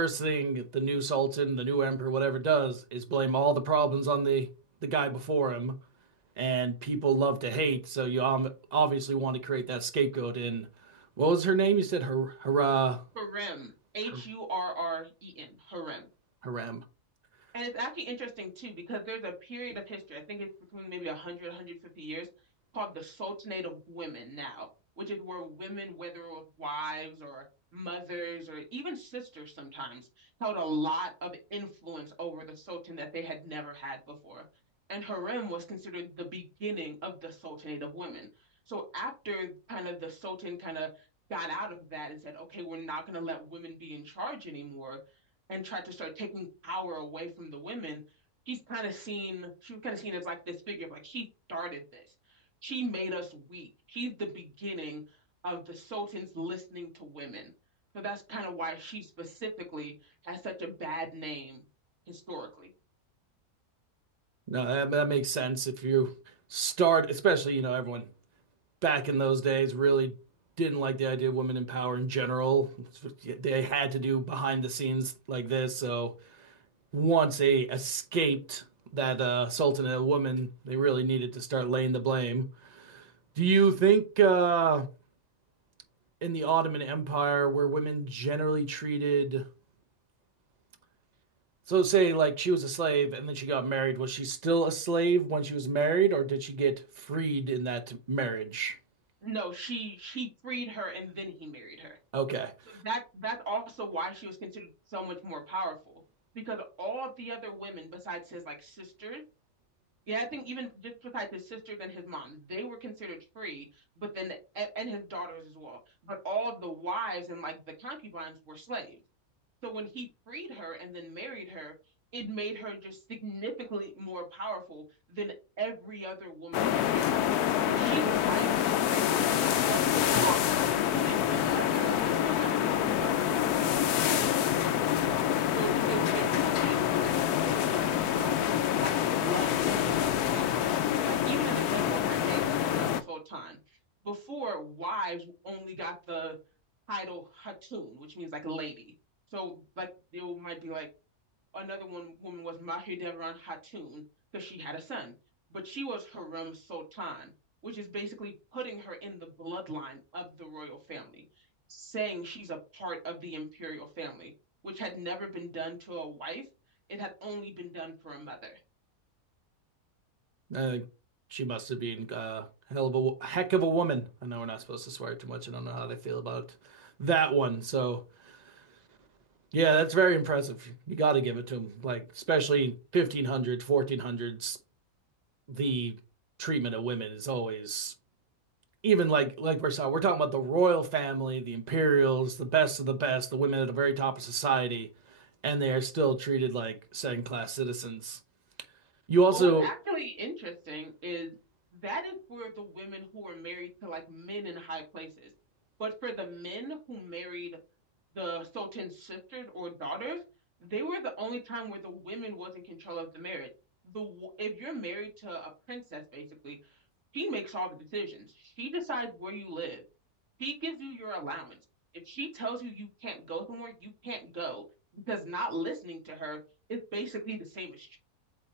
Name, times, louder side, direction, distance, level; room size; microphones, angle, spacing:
voice 1, 0.0-4.5 4.8-5.7 6.4-13.0 16.4-16.8 64.5-66.1 66.5-68.1 68.8-70.1 70.6-76.1 76.9-78.6 78.9-83.1 83.4-84.9 86.2-89.4 91.7-98.8 102.1-102.8 170.5-170.8 171.3-176.4 176.7-178.4 179.5-184.6 185.5-186.0 186.4-187.9 188.8-194.9 195.4-198.2 199.1-199.6, right 5 dB, 40° right, 0.7 m, -28 dB
voice 2, 13.2-16.1 17.5-22.3 22.7-24.7 25.0-27.4 27.7-34.5 34.9-38.3 38.7-45.0 45.5-48.0 48.5-52.0 52.3-55.0 55.4-57.5 57.9-61.6 62.1-62.7 99.2-102.0 102.7-106.0 106.3-109.2 110.1-119.0 119.6-121.7 122.1-124.8 125.1-127.2 127.6-130.4 130.7-134.3 135.5-138.5 138.8-140.7 141.0-143.6 144.0-146.4 146.9-148.8 149.3-149.9 150.1-150.9 151.5-154.0 154.3-155.1 155.5-157.3 157.6-161.1 161.7-164.3 164.6-166.4 166.9-168.6 199.3-201.3 201.7-205.3 205.8-207.6 208.1-210.2 210.6-213.5 213.8-216.6 217.1-219.8 220.4-221.6 222.1-224.6 224.9-226.4 226.7-228.0, right 2 dB, 55° right, 1.8 m, -38 dB
sound 1, 126.5-143.0, left 10 dB, 85° left, 1.1 m, -27 dB
7.9 x 2.8 x 4.2 m
omnidirectional pair, 1.6 m